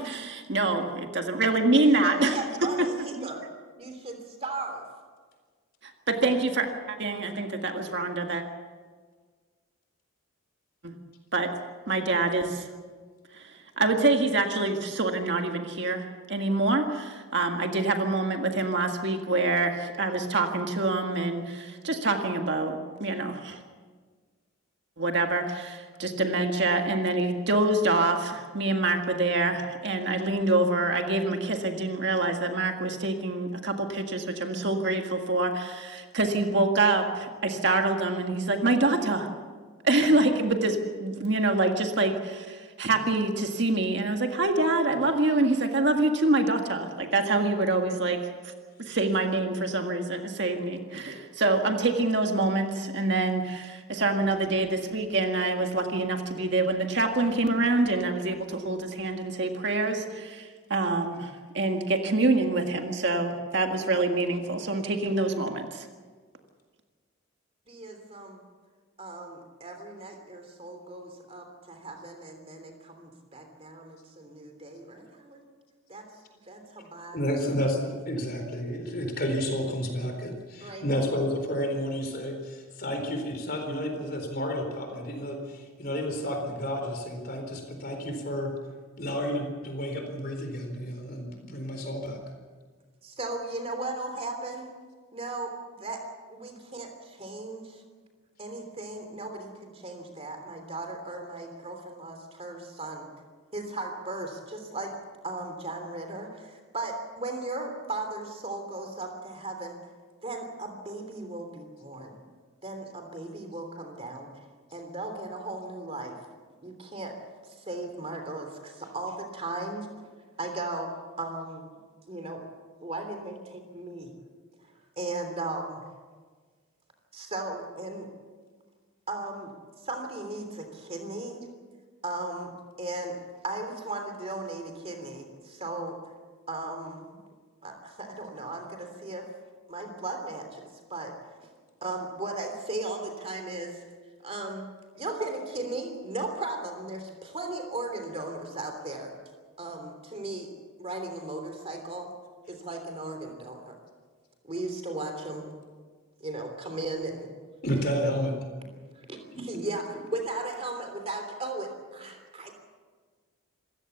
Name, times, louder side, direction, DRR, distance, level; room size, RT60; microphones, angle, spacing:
voice 1, 0.0-2.3 2.8-2.9 3.2-3.3 5.8-8.4 10.8-10.9 11.3-11.5 11.9-12.7 13.3-23.6 25.0-39.3 39.8-48.2 48.8-65.9, right 2 dB, 55° right, 4 dB, 1.8 m, -26 dB
voice 2, 1.7-3.4 3.8-4.8 67.7-68.4 69.0-75.4 75.9-76.0 76.4-77.2 80.6-80.8 93.0-94.7 95.1-96.0 96.3-97.8 98.4-103.1 103.5-104.9 105.2-109.8 110.2-112.2 112.6-114.4 114.7-116.2 116.6-117.2 117.5-119.9 120.4-120.9 121.2-121.6 122.1-122.4 122.8-124.1 124.7-125.8 127.1-128.1 129.1-129.5 129.8-131.5 132.0-132.5 132.8-133.2 133.4-136.0 136.5-137.0 137.6-139.3 139.7-141.5 141.8-143.8 144.2-144.7 144.9-149.1 149.6-150.5 150.8-152.1 152.5-153.7 154.4-155.5 156.2-157.3 158.9-162.5, right 2 dB, 30° right, 5 dB, 3.2 m, -36 dB
voice 3, 77.1-88.5 89.0-92.2 157.6-158.4 159.3-159.4, equal, 45° left, 4 dB, 4.1 m, -31 dB
27.5 x 16.0 x 7.1 m, 1.5 s
head